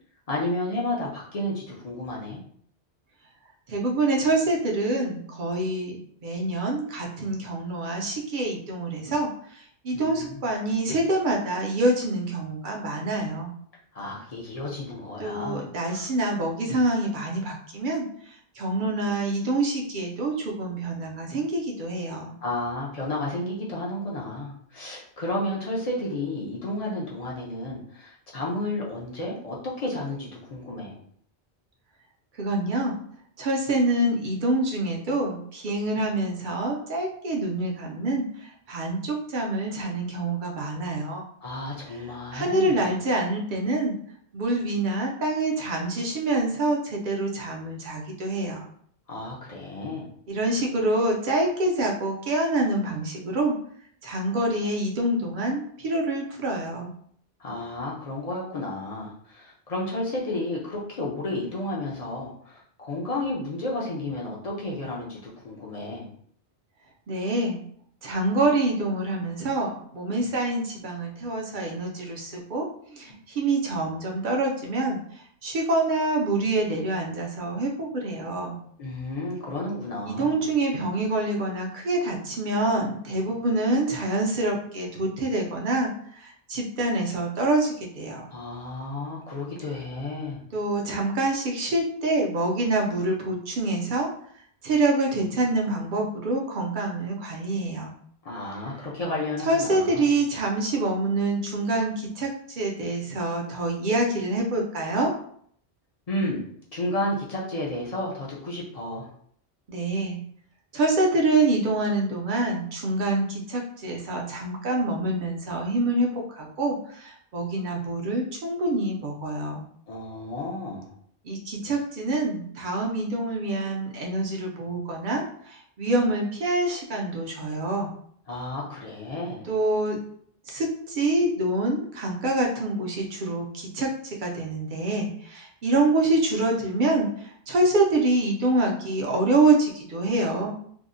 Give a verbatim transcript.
아니면 해마다 바뀌는지도 궁금하네. 대부분의 철새들은 거의 매년 같은 경로와 시기에 이동을 해서 이동 음. 습관이 세대마다 이어지는 경우가 많아요. 아, 그게 이어지는 또 거야. 날씨나 먹이 상황이 많이 바뀌면 경로나 이동 시기에도 조금 변화가 생기기도 해요. 아, 변화가 생기기도 하는구나. 그러면 철새들이 이동하는 동안에는 잠을 언제 어떻게 자는지도 궁금해. 그건요, 철새는 이동 중에도 비행을 하면서 짧게 눈을 감는 반쪽 잠을 자는 경우가 많아요. 아, 하늘을 정말. 날지 않을 때는 물 위나 땅에 잠시 쉬면서 제대로 잠을 자기도 해요. 아, 그래. 이런 식으로 짧게 자고 깨어나는 방식으로 장거리의 이동 동안 피로를 풀어요. 아, 그런 거였구나. 그럼 철새들이 그렇게 오래 이동하면서 건강에 문제가 생기면 어떻게 해결하는지도 궁금해. 네. 장거리 이동을 하면서 몸에 쌓인 지방을 태워서 에너지로 쓰고 힘이 점점 떨어지면 쉬거나 물 위에 내려앉아서 회복을 해요. 음, 그러는구나. 이동 중에 병이 걸리거나 크게 다치면 대부분은 자연스럽게 도태되거나 집단에서 떨어지게 돼요. 아, 그러기도 해. 또 잠깐씩 쉴 때 먹이나 물을 보충해서 체력을 되찾는 방법으로 건강을 관리해요. 아, 그렇게 관리하는구나. 철새들이 잠시 머무는 중간 기착지에 대해서 더 이야기를 해볼까요? 음, 중간 기착지에 대해서 더 듣고 싶어. 네. 철새들은 이동하는 동안 중간 기착지에서 잠깐 머물면서 힘을 회복하고 먹이나 물을 충분히 먹어요. 어, 이 기착지는 다음 이동을 위한 에너지를 모으거나 위험을 피할 시간도 줘요. 아, 그래. 또 습지, 논, 강가 같은 곳이 주로 기착지가 되는데 이런 곳이 줄어들면 철새들이 이동하기 어려워지기도 해요.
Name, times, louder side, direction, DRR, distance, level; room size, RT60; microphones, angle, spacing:
voice 1, 0.3-2.4 9.9-10.4 13.9-16.1 22.4-31.0 41.4-42.9 49.1-50.1 57.4-66.1 78.8-80.5 88.3-90.4 98.2-100.1 106.1-106.4 106.7-109.1 119.9-120.9 128.3-129.5, left 1 dB, 45° left, -4 dB, 0.5 m, -32 dB
voice 2, 3.7-6.0 6.2-13.5 15.2-22.4 32.4-33.0 33.4-41.2 42.3-44.0 44.3-48.6 50.3-53.5 54.0-56.9 67.1-67.6 68.0-78.6 80.1-85.9 86.2-88.3 90.5-94.1 94.6-97.9 99.4-105.1 109.7-110.2 110.7-119.6 121.2-127.9 129.5-130.0 130.5-140.5, right 2 dB, 60° right, 0 dB, 0.6 m, -26 dB
2.6 x 2.0 x 2.5 m, 0.62 s
omnidirectional pair, 1.1 m